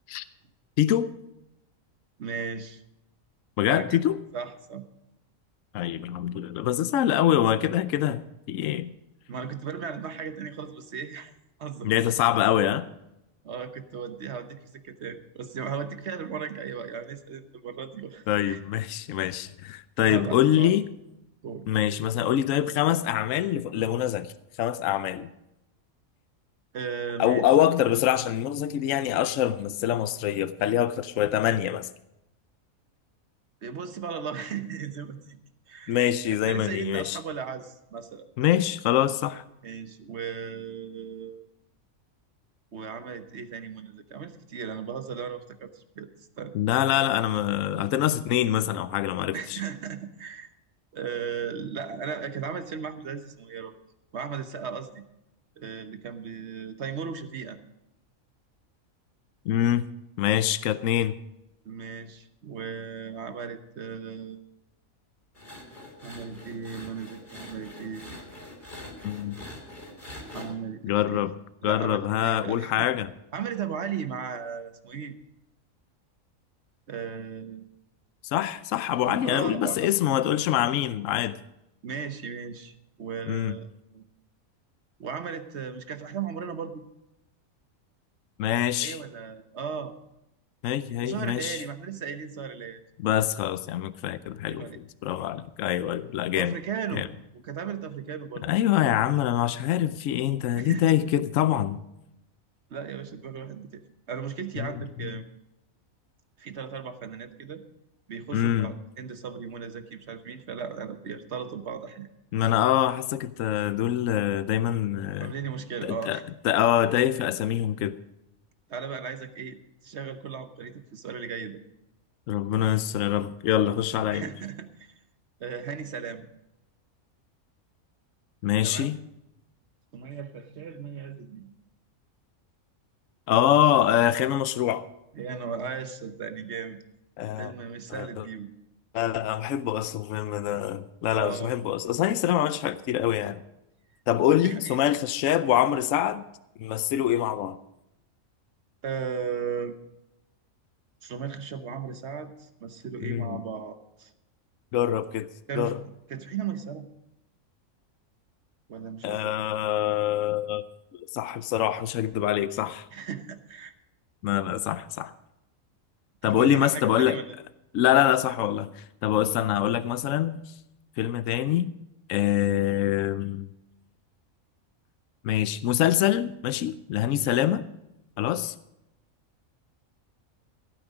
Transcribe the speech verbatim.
تيتو. ماشي. بجد تيتو. صح صح. طيب الحمد لله، بس ده سهل قوي، هو كده كده في ايه. ما انا كنت برمي على دماغي حاجة تانية خالص، بس ايه حظك لقيتها سيء. صعبة قوي ها. اه كنت ودي هوديك في سكة تاني، بس هوديك فيها المرة الجاية بقى، يعني اسأل انت المرة دي بقى. طيب ماشي ماشي. طيب يلا قول اختار. لي. قول. ماشي مثلا قول لي طيب خمس اعمال لف- لمنى زكي، خمس اعمال. آه او او ماشي. اكتر بصراحة، عشان منى زكي دي يعني اشهر ممثلة مصرية، فخليها اكتر شوية، تمانية مثلا. بص بقى على الله زي ما تيجي. ماشي زي ما تيجي، سيدنا أصحاب ماشي. الأعز مثلا. ماشي خلاص صح. ماشي و... وعملت ايه تاني منى زكي؟ عملت كتير، انا بهزر لو انا ما افتكرتش بجد، استنى. لا لا لا، انا ما... هتنقص اتنين مثلا او حاجة لو ما عرفتش. آه لا، انا كانت عملت فيلم احمد عز اسمه ايه يا رب، مع احمد السقا قصدي. آه اللي كان بتيمور وشفيقة. امم ماشي كاتنين. ماشي. وعملت آه عملت ايه منى زكي؟ عملت ايه؟ مم. عملت جرب ايه؟ لا جرب، عملت ها كتير. قول حاجة. عملت ابو علي مع اسمه ايه؟ اه. صح صح، ابو علي، اقول اه, بس آه. اسمه ما تقولش مع مين عادي. ماشي ماشي و... امم وعملت آه، مش كانت في احلام عمرنا برضو؟ ايه ماشي. ولا اه. هي هي وسهر الليالي، ما ماشي. احنا لسه قايلين سهر الليالي. بس خلاص يا عم كفايه كده، عيب حلو عليك. خلاص، برافو عليك، ايوه ايوه، لا جامد وافريكانو، جامد. وكانت عملت افريكانو برضه. ايوه يا عم، انا مش عارف في ايه، انت ليه تايه كده طبعا. لا يا باشا، دماغ الواحد بتقفل. انا مشكلتي عندك آه، في ثلاث اربع فنانات كده بيخشوا في بعض، امم هند صبري، منى زكي، مش عارف مين، فلا انا بيختلطوا ببعض احيانا. ما انا اه حاسك انت دول دايما. عاملين لي مشكله ت- اه. ت- ت- اه تايه في اساميهم كده. تعالى بقى، انا عايزك ايه تشغل كل عبقريتك في السؤال اللي جاي ده. ربنا يستر يا رب، يلا خش عليا. آه، هاني سلامه. ماشي. تمام. سمية الخشاب، مي عز الدين. اه آه، خيانه مشروع. هي انا عايش صدقني جامد. آه. فيلم مش سهل آه. تجيبه. لا لا انا بحبه اصلا الفيلم ده. لا لا بس اه. بحبه اصلا، اصل هاني سلامه ما عملش حاجات كتير قوي يعني. طب قول دي لي سمية حقيقة. الخشاب وعمرو سعد مثلوا ايه مع بعض. آه، سليمان خشاب وعمرو سعد مثلوا ايه مع مم. بعض؟ جرب كده كانوا في... جرب. كانت في حين ميسرة، ولا مش هي؟ آه... صح بصراحة، مش هكدب عليك، صح. لا لا صح صح. طب قول لي افكر في مثلا، طب حاجة اقول تانية لك. ولا؟ لا لا لا صح والله. طب استنى هقول لك مثلا فيلم تاني. آم، ماشي مسلسل ماشي لهاني سلامة. خلاص.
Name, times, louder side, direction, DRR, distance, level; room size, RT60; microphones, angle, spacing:
voice 1, 0.8-1.1 3.6-4.2 5.7-8.2 8.5-8.9 11.8-12.9 18.3-20.8 21.7-24.3 24.6-25.3 27.2-31.9 35.9-37.2 38.4-39.4 46.5-49.6 59.5-59.9 60.2-61.2 69.0-69.4 70.8-71.3 71.6-73.1 78.2-81.4 83.3-83.5 88.4-89.0 90.6-91.6 93.0-94.7 95.0-96.5 96.9-97.1 98.4-101.8 104.6-105.1 108.3-108.7 112.3-115.3 115.8-116.2 116.4-118.0 122.3-124.2 128.4-129.0 133.3-134.9 137.2-137.5 137.9-138.2 138.9-143.4 144.1-146.2 146.6-147.6 153.0-153.4 154.7-155.3 155.5-155.8 159.0-160.6 161.1-162.9 164.2-165.1 166.2-167.2 167.7-170.4 171.0-171.7 172.1-173.5 175.2-177.6 178.2-178.5, left 12 dB, 70° left, 14 dB, 0.9 m, -25 dB
voice 2, 2.2-2.8 3.7-4.0 4.3-4.8 9.3-11.3 11.6-12.1 13.4-18.6 20.0-20.7 21.4-21.7 26.7-27.6 33.6-35.4 35.7-36.0 36.4-38.3 39.6-41.5 42.7-46.1 46.4-46.5 49.3-50.5 50.9-53.8 54.1-55.0 55.6-57.6 61.6-64.4 66.0-68.1 70.3-71.3 71.6-72.9 73.3-75.2 76.9-77.6 79.0-79.9 81.8-82.7 83.0-84.0 85.0-86.9 88.8-89.9 91.0-92.8 94.5-94.8 96.3-97.1 97.3-98.5 100.6-101.0 102.7-103.8 104.1-105.3 106.4-107.6 108.1-112.1 115.2-116.2 118.7-119.6 119.8-121.6 124.1-124.9 125.4-126.3 128.6-128.9 129.9-131.5 135.1-136.8 137.4-138.5 141.1-141.5 144.4-144.8 148.8-149.8 151.0-154.1 155.5-155.8 156.1-156.9 158.7-159.3 162.9-163.7 166.2-167.2 172.7-172.8 177.2-177.4, right 6 dB, 55° right, 9 dB, 1.2 m, -36 dB
sound 1, 65.3-70.5, left 1 dB, 35° left, 3.3 m, -44 dB
16.0 x 9.2 x 5.0 m, 0.86 s
omnidirectional pair, 1.5 m